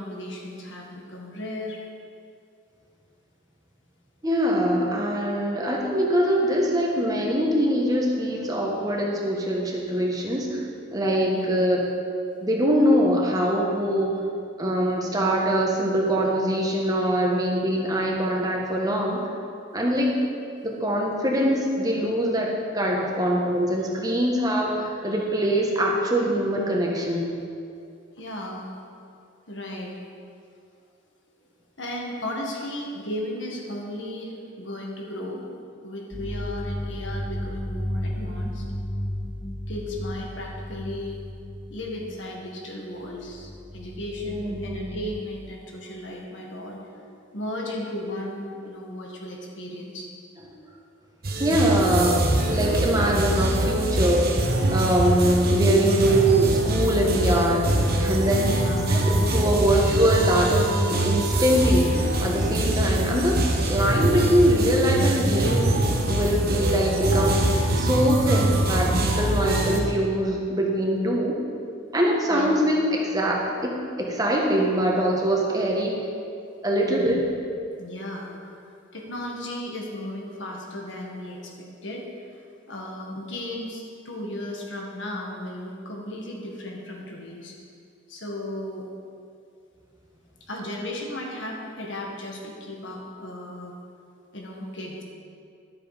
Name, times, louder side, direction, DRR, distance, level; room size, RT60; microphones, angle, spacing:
voice 1, 0.0-1.8 11.3-11.6 28.2-28.7 29.5-30.0 31.8-35.5 35.8-38.7 39.7-41.2 41.7-46.8 47.3-50.1 58.5-58.9 72.3-72.5 76.8-77.2 77.8-87.6 88.1-88.9 90.5-93.7 94.3-95.0, left 1 dB, 60° left, -1 dB, 1.7 m, -35 dB
voice 2, 4.2-10.6 10.9-11.8 12.4-14.2 14.6-19.3 19.7-20.2 20.6-22.5 22.7-27.3 44.2-45.0 51.4-54.3 54.7-57.7 58.0-58.5 58.9-61.9 62.2-71.4 71.9-75.9 76.6-77.3, equal, 20° right, -2 dB, 1.3 m, -23 dB
sound 1, 36.1-42.5 43.0-45.2, equal, 10° left, 0.6 m, -34 dB
sound 2, 51.2-69.8, right 1 dB, 50° right, 1.0 m, -23 dB
12.0 x 7.3 x 5.1 m, 2.5 s
head